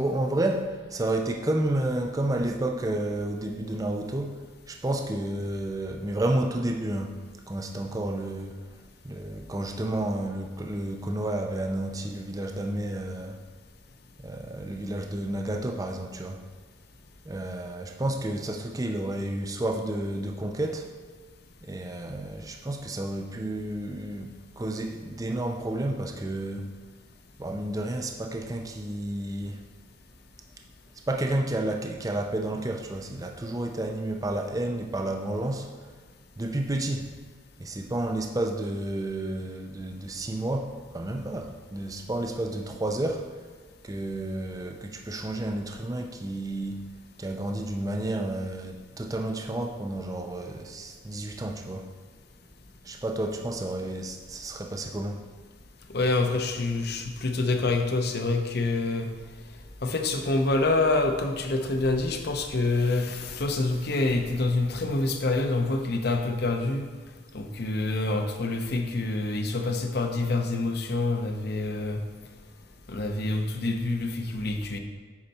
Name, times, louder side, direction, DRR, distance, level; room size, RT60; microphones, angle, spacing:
voice 1, 0.0-4.4 4.7-7.2 7.5-8.6 9.0-13.4 14.2-16.4 17.3-20.9 21.6-26.7 27.4-29.6 31.1-35.7 36.4-37.1 37.6-43.2 43.8-46.9 47.2-51.9 52.8-55.2, right 1 dB, 15° right, 4 dB, 0.4 m, -31 dB
voice 2, 55.9-59.1 59.8-66.9 67.3-72.0 72.9-74.8, left 2 dB, 50° left, 4 dB, 0.8 m, -26 dB
8.6 x 5.7 x 4.2 m, 1.5 s
head